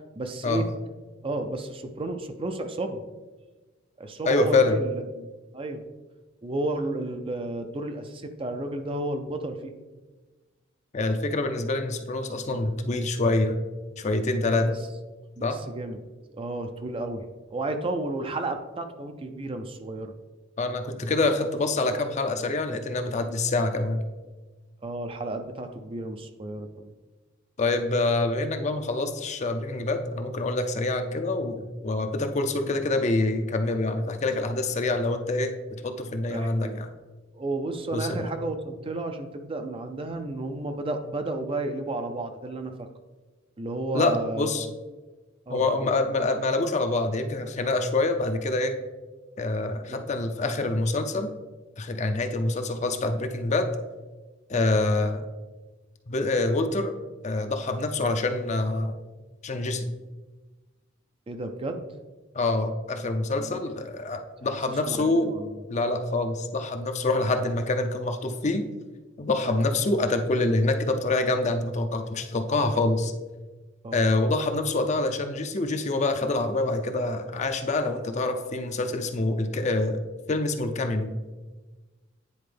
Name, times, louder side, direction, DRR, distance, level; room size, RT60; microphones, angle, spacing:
voice 1, 0.1-0.7 1.2-3.0 4.0-5.3 5.5-5.8 6.4-9.7 14.6-14.7 15.4-16.0 16.3-20.1 24.8-26.9 36.3-36.8 37.3-42.9 43.6-44.7 45.5-45.9 49.9-50.1 54.5-54.7 61.3-61.8 63.4-63.6 64.4-64.6 64.8-65.5 69.4-69.6 73.8-74.1, right 2 dB, 30° right, 7 dB, 0.5 m, -32 dB
voice 2, 4.2-4.8 10.9-13.6 14.0-14.8 15.4-15.6 20.6-24.0 27.6-35.5 35.8-36.9 37.9-38.3 43.9-44.7 45.5-48.8 49.4-51.3 51.8-53.7 54.5-55.2 56.1-56.9 57.2-59.0 59.4-59.9 62.3-65.3 65.7-68.6 69.2-73.1 73.9-80.0 80.3-81.1, left 2 dB, 35° left, 6 dB, 0.5 m, -26 dB
9.5 x 4.2 x 3.4 m, 1.2 s
head